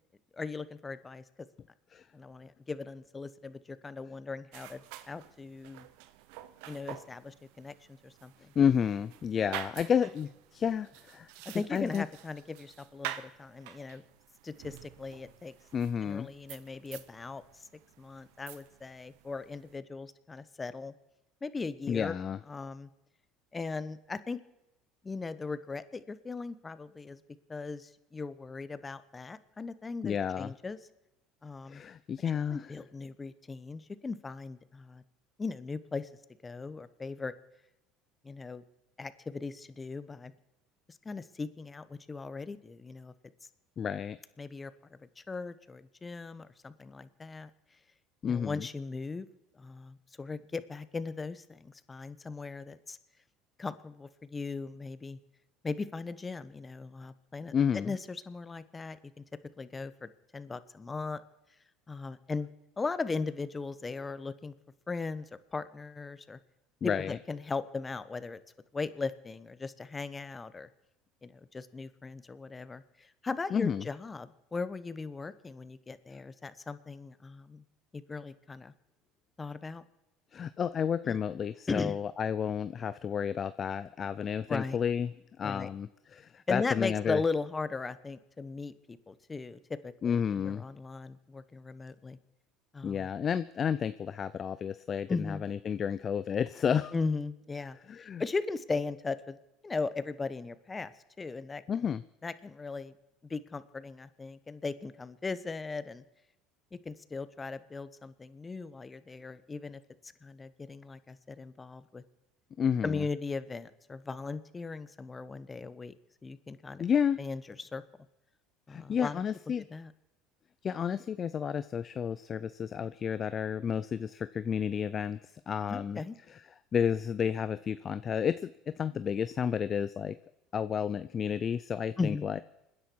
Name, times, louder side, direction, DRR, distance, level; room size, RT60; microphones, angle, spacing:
voice 1, 0.3-1.2 2.1-4.8 5.1-5.9 6.7-8.5 11.4-14.0 14.4-15.5 16.0-17.4 18.0-20.9 21.4-22.2 22.5-22.9 23.5-24.4 25.0-27.2 27.5-30.8 31.4-31.8 32.5-35.0 35.4-36.1 36.4-37.3 38.2-38.6 39.0-40.3 41.0-43.1 44.4-47.5 48.2-49.3 49.6-53.0 53.6-55.2 55.6-59.2 59.6-61.2 61.9-62.5 62.8-64.5 64.9-66.4 66.8-68.4 68.7-70.7 71.2-77.6 77.9-78.7 79.4-79.8 81.1-81.2 81.7-82.0 84.5-84.8 85.4-85.7 86.5-92.2 92.7-93.1 95.1-95.4 96.9-99.4 99.6-100.9 101.2-101.6 102.2-102.9 103.2-106.0 106.7-112.0 112.8-115.9 116.2-116.8 117.2-117.8 118.7-119.2 119.6-119.9 125.7-126.2 132.0-132.3, left 4 dB, 20° left, 14 dB, 1.2 m, -38 dB
sound 1, 4.5-19.8, right 13 dB, 75° right, 1.0 m, -48 dB
voice 2, 8.6-12.0 15.7-16.3 21.9-22.4 30.0-30.5 31.7-32.7 43.8-44.2 48.2-48.7 57.5-57.9 66.8-67.2 73.5-73.8 80.3-85.1 85.4-87.2 90.0-90.6 92.8-96.9 97.9-98.2 101.7-102.0 112.6-113.0 116.8-117.2 118.7-119.6 120.6-125.2 125.5-126.0 126.7-130.2 130.5-132.4, left 7 dB, 40° left, 14 dB, 0.5 m, -31 dB
26.5 x 10.5 x 4.7 m, 0.91 s
supercardioid pair, 85°, 0 cm